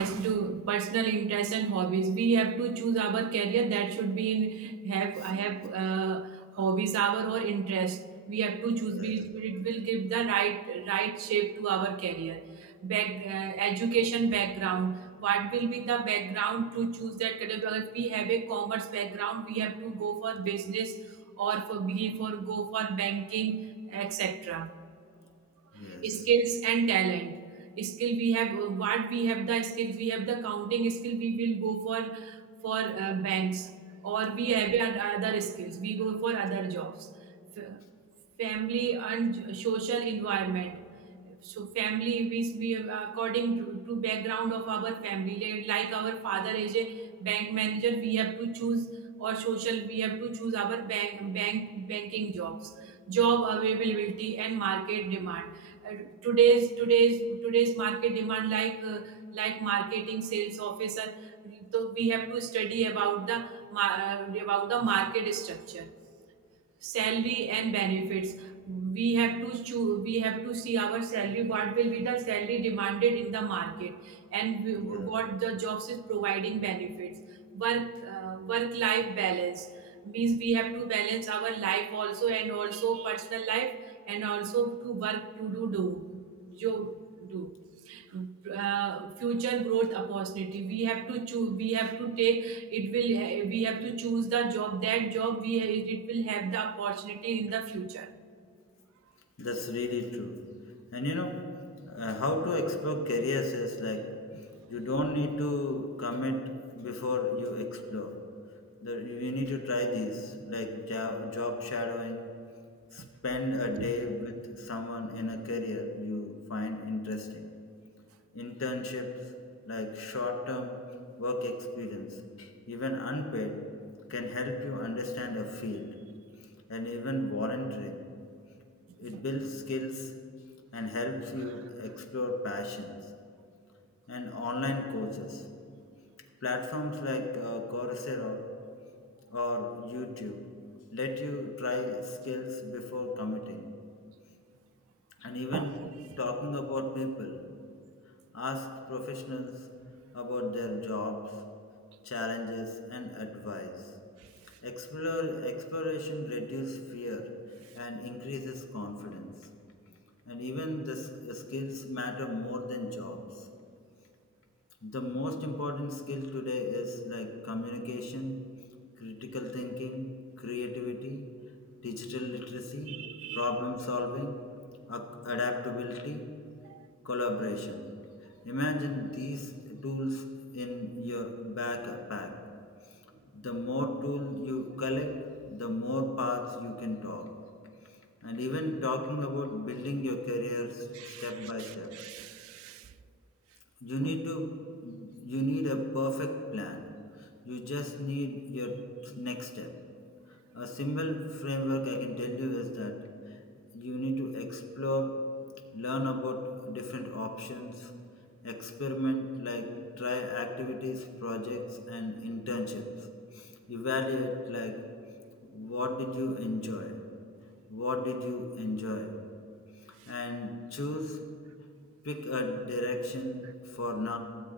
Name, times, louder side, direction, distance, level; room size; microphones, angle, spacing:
voice 1, 0.0-21.0 21.4-24.7 25.7-27.4 27.8-32.4 32.6-33.7 34.0-37.1 37.6-37.9 38.4-40.8 41.3-65.9 66.8-77.1 77.5-79.7 80.0-86.2 86.6-87.5 87.9-98.1 113.0-113.1 113.8-113.9 129.1-129.2 145.5-145.9 172.9-173.5 176.7-176.8 191.0-191.2 191.9-192.9 194.0-194.2, right 7 dB, 70° right, 0.3 m, -30 dB
voice 2, 25.7-26.2 74.8-75.1 99.4-100.4 100.9-101.4 101.8-104.1 104.7-108.1 108.8-112.3 112.9-117.5 118.3-119.3 119.7-120.8 121.2-123.6 124.1-125.9 126.7-128.0 129.0-130.1 130.7-133.0 134.1-135.4 136.4-138.4 139.3-140.4 140.9-143.7 145.2-145.8 146.2-147.4 148.3-149.7 150.1-151.4 152.0-153.9 154.6-157.3 157.7-159.3 160.3-163.5 164.8-168.4 169.0-170.1 170.4-171.3 171.8-173.0 173.3-174.4 174.9-176.3 177.0-177.9 178.4-180.3 180.5-182.3 183.3-185.1 185.5-187.3 188.2-191.9 193.8-194.5 194.8-196.8 197.2-198.8 199.0-199.7 200.5-203.0 203.3-203.4 203.7-205.1 205.7-207.9 208.4-209.7 210.0-213.1 213.3-214.8 215.5-217.0 217.7-219.1 220.1-221.2 222.0-224.2, left 2 dB, 70° left, 0.7 m, -34 dB
13.5 x 7.5 x 3.8 m
head